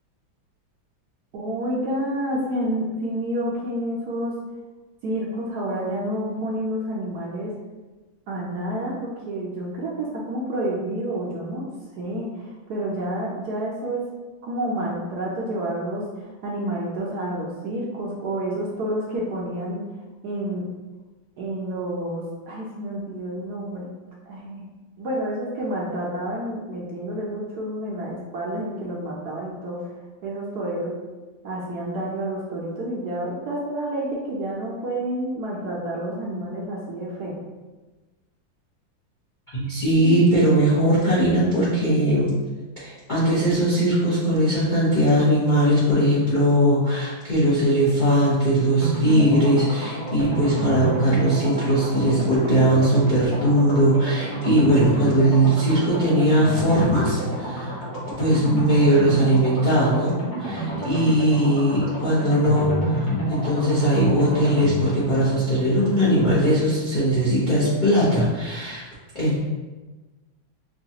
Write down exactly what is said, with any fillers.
Oiga, sí, en- sí miro que en esos circos ahora ya no ponen los animales a nada porque yo creo que está como prohibido, o yo no sé, pero ya, ya eso es como maltrato llevar los animalitos a los circos o esos toros que ponían en, en los, ay, se me olvidó el nombre. Ay, bueno, esos que maltrataban metiéndoles un churro en la espalda y que los mataban y todo, esos toreros hacían daño a los toritos y ya ahorita está la ley de que ya no pueden maltratar los animales así de feo. Sí, pero mejor, Karina, porque antes esos circos con esa cantidad de animales, por ejemplo, que los elefantes, los tigres, y pues para educarlos siempre los, les golpeaban súper duro. Y bueno, cuando el circo tenía formas, pues medio los alimentaban, ¿no? Y cuando no, entonces hay hoteles, porque para sostener un animal de esos se necesita es plata.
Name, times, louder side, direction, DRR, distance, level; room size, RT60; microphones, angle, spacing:
voice 1, 1.3-4.3 5.0-7.5 8.3-11.7 12.0-14.0 14.4-19.8 20.2-20.6 21.4-23.9 24.3-24.6 25.0-29.9 30.2-30.9 31.4-37.3, right 1 dB, 75° right, -4 dB, 0.9 m, -29 dB
voice 2, 39.5-42.4 42.8-57.8 58.1-60.1 60.4-63.0 63.3-68.8 69.1-69.4, right 1 dB, 35° left, -11 dB, 0.8 m, -20 dB
sound 1, 48.8-67.4 67.7-67.8 68.1-68.2, right 1 dB, 70° left, 1.8 m, -29 dB
4.8 x 2.3 x 2.8 m, 1.2 s
omnidirectional pair, 2.2 m